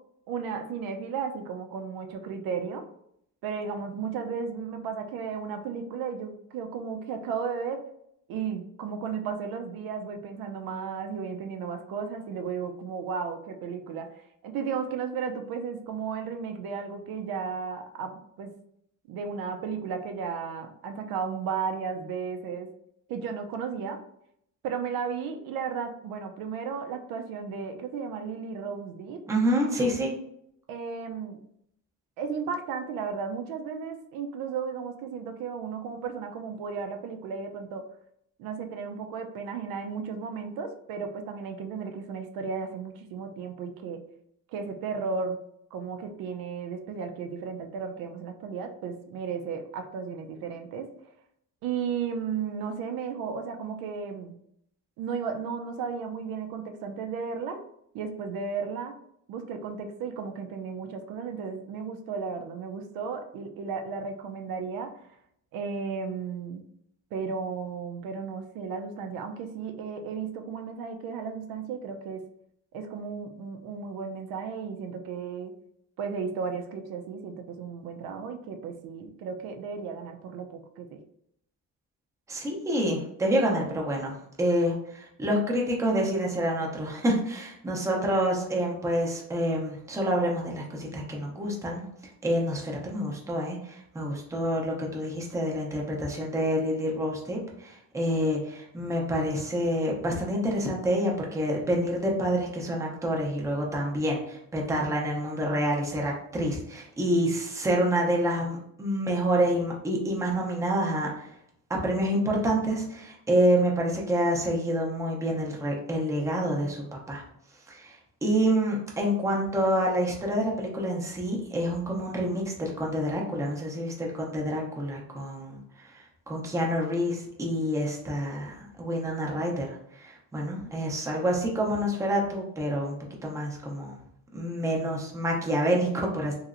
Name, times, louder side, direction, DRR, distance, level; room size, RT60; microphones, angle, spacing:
voice 1, 0.3-2.9 3.4-7.8 8.3-14.1 14.4-18.5 19.1-22.7 23.1-24.0 24.6-29.2 30.7-31.4 32.2-37.8 38.4-44.0 44.5-45.4 45.7-50.9 51.6-54.3 55.0-57.6 57.9-58.9 59.3-65.0 65.5-66.6 67.1-72.2 72.7-75.5 76.0-81.0, right 6 dB, 85° right, 5 dB, 0.5 m, -34 dB
voice 2, 29.3-30.1 82.3-84.1 84.4-91.8 92.2-111.3 111.7-117.2 117.7-133.0 133.2-134.0 134.3-136.3, equal, 10° right, -1 dB, 0.5 m, -28 dB
3.1 x 2.9 x 2.4 m, 0.73 s
cardioid pair, 155°, 34 cm